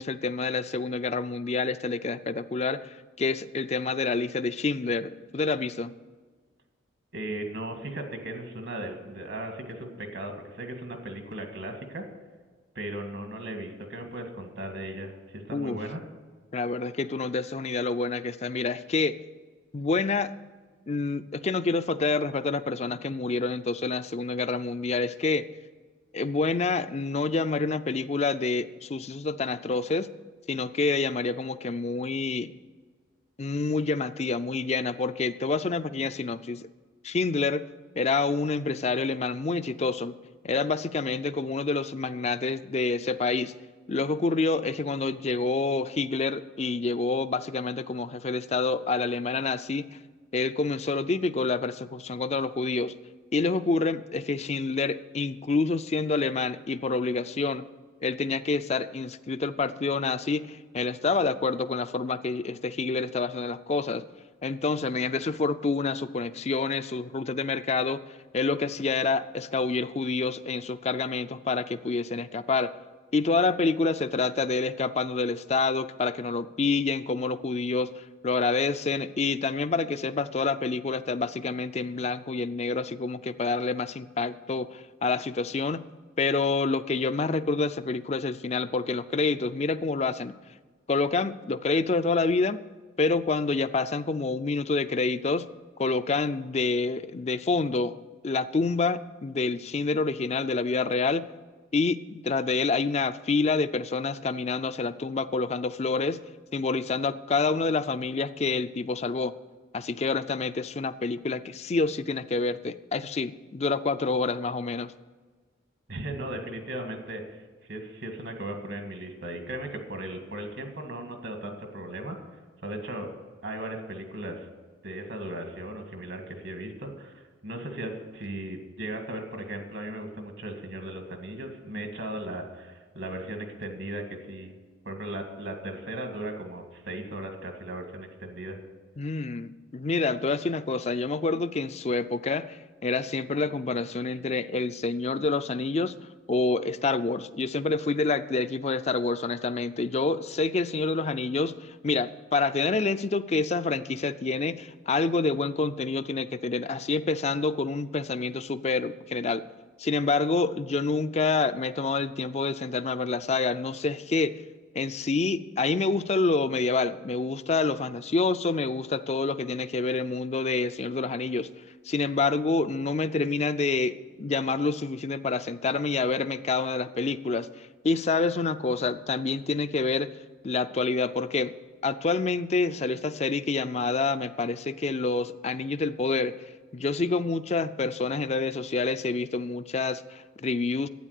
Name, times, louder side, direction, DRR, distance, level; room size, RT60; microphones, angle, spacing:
voice 1, 0.0-5.9 15.5-15.8 16.5-19.2 19.7-20.3 20.9-25.4 26.1-30.1 30.5-32.5 33.4-36.6 37.0-37.6 38.0-40.2 40.4-43.5 43.9-50.0 50.3-52.9 53.3-57.7 58.0-64.0 64.4-68.0 68.3-72.7 73.1-85.8 86.2-90.4 90.9-92.6 93.0-95.5 95.8-98.0 98.2-101.3 101.7-106.2 106.5-109.3 109.7-114.9 139.0-145.9 146.3-159.4 159.8-164.5 164.7-171.5 171.9-177.5 177.8-180.1 180.4-181.6 181.8-186.4 186.7-190.9, left 4 dB, 35° left, 14 dB, 0.4 m, -27 dB
voice 2, 7.1-12.0 12.8-16.0 115.9-117.4 117.7-122.2 122.6-123.1 123.4-124.5 124.8-127.1 127.4-134.5 134.8-138.6, right 1 dB, 75° right, 5 dB, 1.9 m, -37 dB
12.0 x 9.2 x 6.5 m, 1.4 s
head